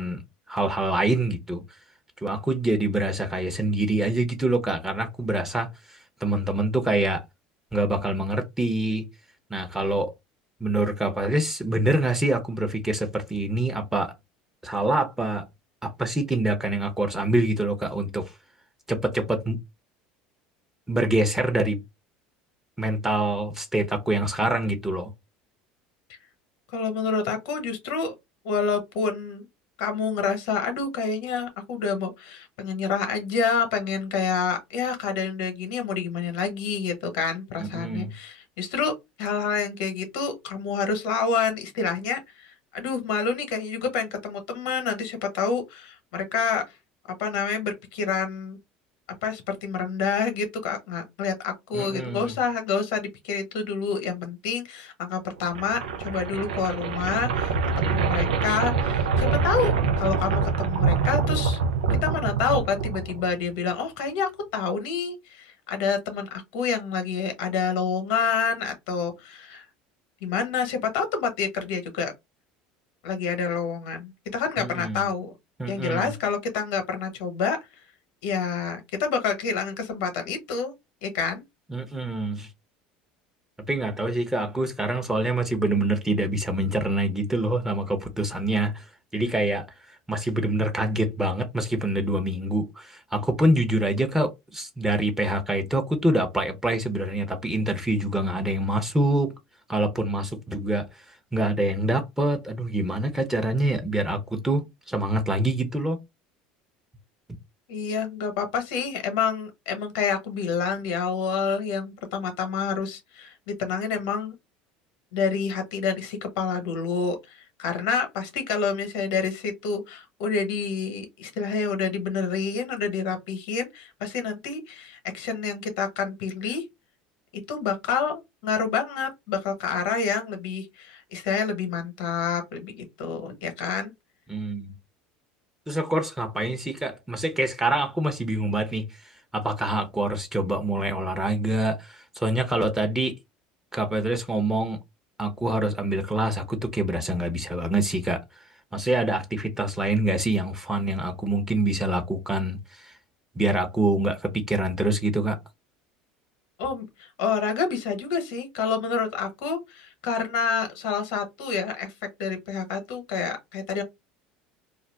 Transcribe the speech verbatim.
hal-hal lain gitu. Cuma aku jadi berasa kayak sendiri aja gitu loh Kak, karena aku berasa teman-teman tuh kayak nggak bakal mengerti. Nah, kalau menurut Kak Faris, bener nggak sih aku berpikir seperti ini? Apa salah? Apa apa sih tindakan yang aku harus ambil gitu loh Kak untuk cepet-cepet bergeser dari mental state aku yang sekarang gitu loh. Kalau menurut aku justru walaupun kamu ngerasa, aduh kayaknya aku udah mau pengen nyerah aja, pengen kayak ya keadaan udah gini ya mau digimanain lagi gitu kan perasaannya. Mm-mm. Justru hal-hal yang kayak gitu kamu harus lawan istilahnya. Aduh malu nih kayaknya juga pengen ketemu teman, nanti siapa tahu mereka apa namanya berpikiran apa seperti merendah gitu kak nggak ngeliat aku gitu. Gak Mm-mm. usah gak usah dipikir itu dulu, yang penting langkah pertama coba dulu keluar rumah ketemu mereka, siapa tahu kalau kamu ketemu mereka terus kita mana tahu kan tiba-tiba dia bilang oh kayaknya aku tahu nih ada teman aku yang lagi ada lowongan atau di mana, siapa tahu tempat dia kerja juga lagi ada lowongan, kita kan nggak pernah Mm-mm. tahu. Yang jelas Mm-mm. kalau kita nggak pernah coba ya kita bakal kehilangan kesempatan itu, ya kan? Mm-mm. Tapi nggak tahu sih Kak, aku sekarang soalnya masih bener-bener tidak bisa mencerna gitu loh sama keputusannya. Jadi kayak masih bener-bener kaget banget meskipun udah dua minggu. Aku pun jujur aja Kak, s- dari P H K itu aku tuh udah apply-apply sebenarnya, tapi interview juga nggak ada yang masuk. Kalaupun masuk juga nggak ada yang dapet. Aduh gimana Kak caranya ya biar aku tuh semangat lagi gitu loh. Iya, nggak apa-apa sih. Emang emang kayak aku bilang di awal, yang pertama-tama harus ditenangin emang dari hati dari si kepala dulu. Karena pasti kalau misalnya dari situ udah di istilahnya udah dibenerin, udah dirapihin, pasti nanti action yang kita akan pilih itu bakal ngaruh banget, bakal ke arah yang lebih istilahnya lebih mantap, lebih gitu, ya kan? Hmm. Terus aku harus ngapain sih Kak? Maksudnya kayak sekarang aku masih bingung banget nih. Apakah aku harus coba mulai olahraga? Soalnya kalau tadi Kak Petrus ngomong aku harus ambil kelas, aku tuh kayak berasa nggak bisa banget sih Kak. Maksudnya ada aktivitas lain nggak sih yang fun yang aku mungkin bisa lakukan biar aku nggak kepikiran terus gitu Kak? Oh, olahraga bisa juga sih. Kalau menurut aku, karena salah satu ya efek dari P H K tuh kayak kayak tadi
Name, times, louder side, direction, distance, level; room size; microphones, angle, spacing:
voice 1, 0.0-1.6 2.2-7.2 7.7-9.1 9.5-10.1 10.6-14.1 14.6-15.5 15.8-18.3 18.9-19.6 20.9-21.8 22.8-25.1 37.6-38.1 51.7-52.4 74.6-75.1 75.6-76.1 81.7-82.5 83.7-88.8 89.1-99.4 99.7-100.9 101.3-106.0 134.3-134.7 135.7-138.9 139.3-143.2 143.7-144.8 145.2-148.2 148.7-152.9 153.3-155.4, right 1 dB, 10° right, 0.8 m, -26 dB
voice 2, 26.7-28.1 28.4-29.4 29.8-38.9 39.2-46.6 47.2-48.6 49.2-61.6 61.9-69.7 70.2-72.1 73.0-75.3 75.7-77.6 78.2-80.7 81.0-81.4 107.7-114.3 115.1-126.6 127.3-133.9 156.6-161.9 162.2-163.8, left 6 dB, 75° left, 1.0 m, -28 dB
sound 1, 55.4-63.4, right 5 dB, 90° right, 0.4 m, -25 dB
2.5 x 2.1 x 3.3 m
hypercardioid pair, 85°, 4 cm